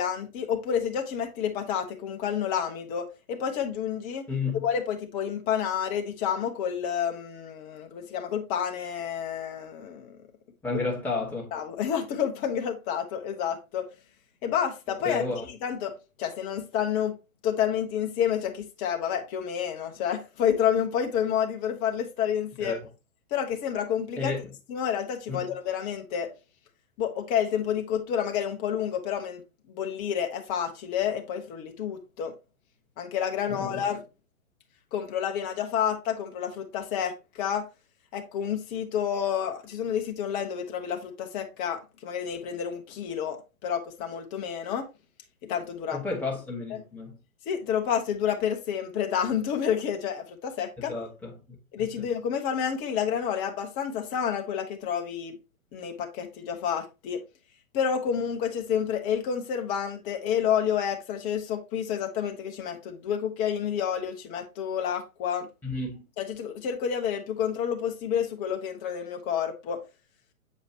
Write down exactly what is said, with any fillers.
oppure se già ci metti le patate comunque hanno l'amido e poi ci aggiungi, se Mm. vuole poi tipo impanare, diciamo, col, um, come si chiama, col pane, Pan grattato. bravo, esatto, col pan grattato, esatto, e basta, poi Che anche lì buono. tanto, cioè se non stanno totalmente insieme, cioè, chi, cioè vabbè, più o meno, cioè, poi trovi un po' i tuoi modi per farle stare insieme, Certo. però che sembra E... complicatissimo, in realtà ci mm. vogliono veramente, boh, ok, il tempo di cottura magari è un po' lungo, però men- bollire è facile e poi frulli tutto. Anche la Mm. granola, compro l'avena già fatta, compro la frutta secca. Ecco, un sito, ci sono dei siti online dove trovi la frutta secca che magari devi prendere un chilo, però costa molto meno e tanto dura E poi per passameli. sempre. ma- Sì, te lo passo e dura per sempre tanto perché cioè, è frutta secca Esatto. e Eh decido sì. io come farmela anche lì. La granola è abbastanza sana quella che trovi nei pacchetti già fatti, però comunque c'è sempre e il conservante e l'olio extra, cioè so, qui so esattamente che ci metto due cucchiaini di olio, ci metto l'acqua, Mhm. cioè cerco cerco di avere il più controllo possibile su quello che entra nel mio corpo.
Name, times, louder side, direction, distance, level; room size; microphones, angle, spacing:
voice 1, 0.0-4.3 4.6-10.2 10.7-10.8 11.5-13.9 14.4-17.2 17.4-22.8 23.3-24.3 24.7-26.3 27.0-29.4 29.7-32.3 33.0-34.0 34.9-37.6 38.1-44.8 45.5-46.0 46.7-46.8 47.5-51.0 51.7-55.4 55.7-57.2 57.7-65.5 66.2-69.8, left 8 dB, 20° left, 0.8 m, -29 dB
voice 2, 4.3-4.6 10.6-11.5 15.0-15.4 22.6-22.8 24.2-24.4 25.3-25.5 33.5-33.8 45.9-47.2 50.9-51.3 51.8-52.1 65.6-66.0, left 3 dB, 5° left, 1.2 m, -32 dB
7.2 x 5.0 x 2.7 m
hypercardioid pair, 130°, 42 cm